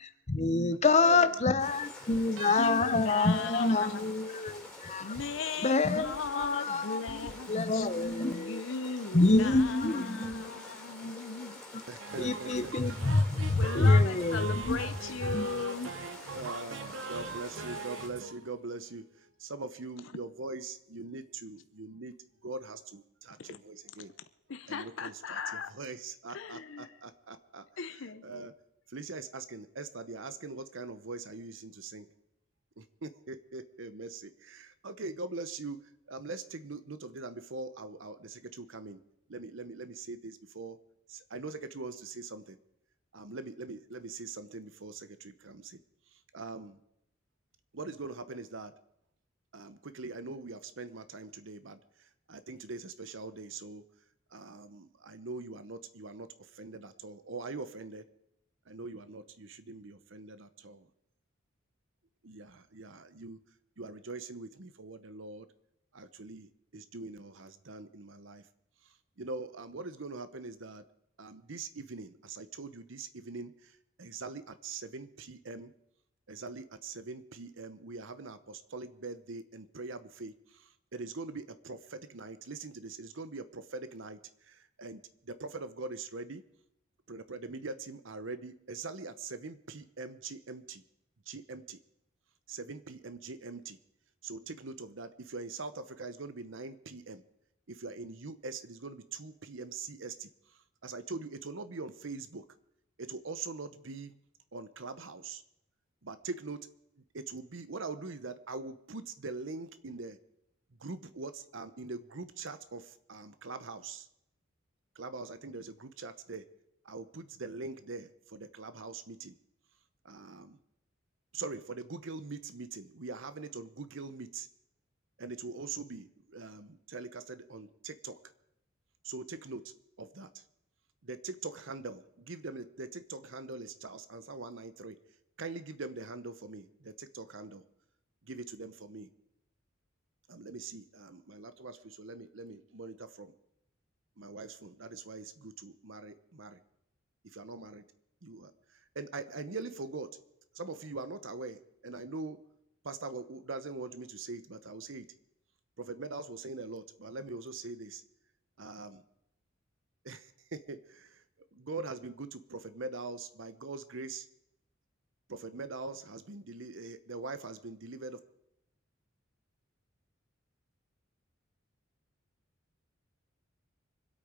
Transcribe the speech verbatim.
May God bless you now. May God bless you now. Beep, beep, beep. We love and celebrate you. Uh, God bless you. God bless you. God bless you. Some of you, your voice, you need to, you need, God has to touch your voice again and look and start your voice. uh, Felicia is asking, Esther, they are asking what kind of voice are you using to sing? Mercy. Okay, God bless you. Um, let's take note, note of this, and before our, our, the secretary will come in, let me let me let me say this before. I know secretary wants to say something. Um, let me let me let me say something before secretary comes in. Um, what is going to happen is that um, quickly. I know we have spent my time today, but I think today is a special day. So um, I know you are not you are not offended at all, or are you offended? I know you are not. You shouldn't be offended at all. Yeah, yeah. You you are rejoicing with me for what the Lord actually is doing or has done in my life. You know, um, what is going to happen is that um, this evening, as I told you, this evening, exactly at seven p m, exactly at seven p m, we are having an apostolic birthday and prayer buffet. It is going to be a prophetic night. Listen to this. It is going to be a prophetic night, and the prophet of God is ready. The media team are ready. Exactly at seven p m G M T. G M T. seven p m G M T. So take note of that. If you are in South Africa, it's going to be nine p m If you are in U S, it is going to be two p m C S T. As I told you, it will not be on Facebook. It will also not be on Clubhouse. But take note, it will be, what I will do is that I will put the link in the group, what's um, in the group chat of um, Clubhouse. Clubhouse, I think there's a group chat there. I will put the link there for the Clubhouse meeting. Um, sorry, for the Google Meet meeting. We are having it on Google Meet. And it will also be um, telecasted on TikTok. So take note of that. The TikTok handle, give them, the TikTok handle is Charles Answer one nine three. Kindly give them the handle for me, the TikTok handle. Give it to them for me. Um, let me see. Um, my laptop has free, so let me let me monitor from my wife's phone. That is why it's good to marry. Marry. If you are not married, you are. And I, I nearly forgot. Some of you are not aware, and I know Pastor doesn't want me to say it, but I will say it. Prophet Meadows was saying a lot, but let me also say this. Um, God has been good to Prophet Meadows. By God's grace, Prophet Meadows has been deli- uh, the wife has been delivered of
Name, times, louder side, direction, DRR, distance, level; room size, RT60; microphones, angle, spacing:
voice 1, 0.0-5.1 5.6-7.2 7.5-8.6 9.1-10.7 11.0-11.5 12.2-14.8 15.3-15.5, left 3 dB, 35° left, 11 dB, 0.9 m, -27 dB
voice 2, 0.9-1.4 2.4-2.7 3.6-3.8 11.9-22.1 22.4-24.2 24.7-25.4 25.7-27.7 28.2-28.5 28.9-32.1 32.8-39.0 39.3-40.8 41.1-42.6 43.1-45.8 46.1-46.8 47.7-48.7 49.5-53.8 54.3-58.0 58.7-60.8 62.2-63.4 63.8-65.5 65.9-68.5 68.8-70.8 71.2-75.7 76.3-86.4 87.1-90.8 91.3-91.8 92.5-93.8 94.2-97.2 97.7-102.4 103.0-104.2 104.5-105.4 106.0-106.7 107.1-110.2 110.8-114.1 115.0-116.4 116.8-119.3 120.0-120.6 121.3-124.5 125.2-128.2 129.0-130.4 131.0-135.0 135.4-137.6 138.2-139.1 140.3-143.3 144.2-146.6 147.3-147.8 148.2-150.1 150.5-152.4 152.8-155.1 155.8-158.0 158.6-159.0 160.0-161.2 161.5-164.3 165.3-168.2, right 3 dB, 65° right, 12 dB, 0.9 m, -42 dB
sound 1, 1.6-18.1, left 1 dB, 5° left, 3.6 m, -48 dB
voice 3, 2.5-4.1 5.0-7.9 8.3-11.6 13.6-15.9 23.4-23.6 24.5-25.7 26.3-27.0 27.8-28.2, left 5 dB, 70° left, 11 dB, 0.7 m, -37 dB
25.5 x 8.6 x 5.1 m, 0.78 s
head